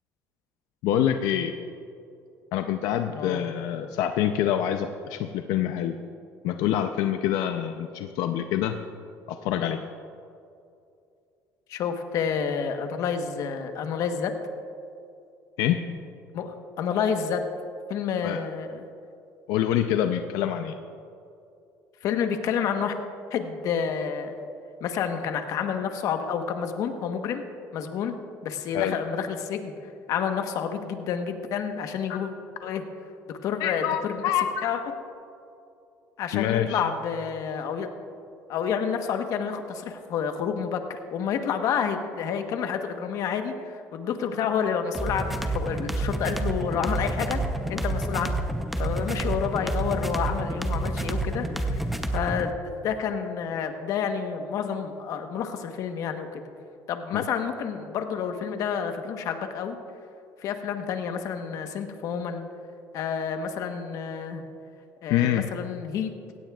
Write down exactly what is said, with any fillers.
بقول لك ايه. انا كنت قاعد اه آه، ساعتين كده وعايز اشوف لي فيلم حلو. ما تقول لي على فيلم كده انت شفته قبل كده اتفرج عليه. شفت انالايز انالايز ذات ايه؟ انالايز ذات فيلم آه، آه، قوله لي كده بيتكلم عن ايه؟ فيلم بيتكلم عن واحد آه، مثلا كان كان عمل نفسه عب... او كان مسجون، هو مجرم مسجون، بس حلو. دخل لما دخل السجن عمل نفسه عبيط جدا جدا عشان يجيبوا ايه دكتور الدكتور النفسي بتاعه عشان ماشي. يطلع ب... او ي... او يعمل نفسه عبيط يعني وياخد تصريح خ- خروج مبكر، واما يطلع بقى هي... هيكمل حياته الاجراميه عادي، والدكتور بتاعه هو اللي يبقى مسؤول عنه. طب الشرطه قالت له لو عمل اي حاجه انت مسؤول عنه، فمشي وراه بقى يدور هو عمل ايه وما عملش ايه وكده. فده كان ده يعني معظم ملخص الفيلم يعني وكده. طب مثلا ممكن برضو لو الفيلم ده فكرته مش عاجباك قوي، في افلام تانية مثلا سنت فومان، آه مثلا آه آه امم مثلا هيت.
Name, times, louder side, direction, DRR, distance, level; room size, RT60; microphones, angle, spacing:
voice 1, 0.8-1.5 2.5-6.0 6.4-8.8 9.3-9.8 15.6-15.8 18.2-18.4 19.5-20.7 28.7-29.0 32.1-32.2 33.6-34.6 36.3-36.8 57.1-57.2 65.1-65.4, left 10 dB, 80° left, 7 dB, 0.6 m, -26 dB
voice 2, 3.1-3.4 11.7-14.3 16.3-17.4 17.9-18.8 22.0-22.9 23.3-24.3 24.8-27.4 27.7-28.1 28.4-29.7 30.1-32.3 32.6-32.8 33.3-34.2 34.6-34.8 36.2-37.9 38.5-47.4 47.7-48.4 48.8-56.4 56.9-59.8 60.4-62.5 62.9-64.4 65.0-66.1, left 7 dB, 65° left, 6 dB, 1.2 m, -29 dB
sound 1, 44.9-52.5, right 2 dB, ahead, 0.7 m, -29 dB
17.0 x 16.0 x 2.4 m, 2.5 s
cardioid pair, 120°, 6 cm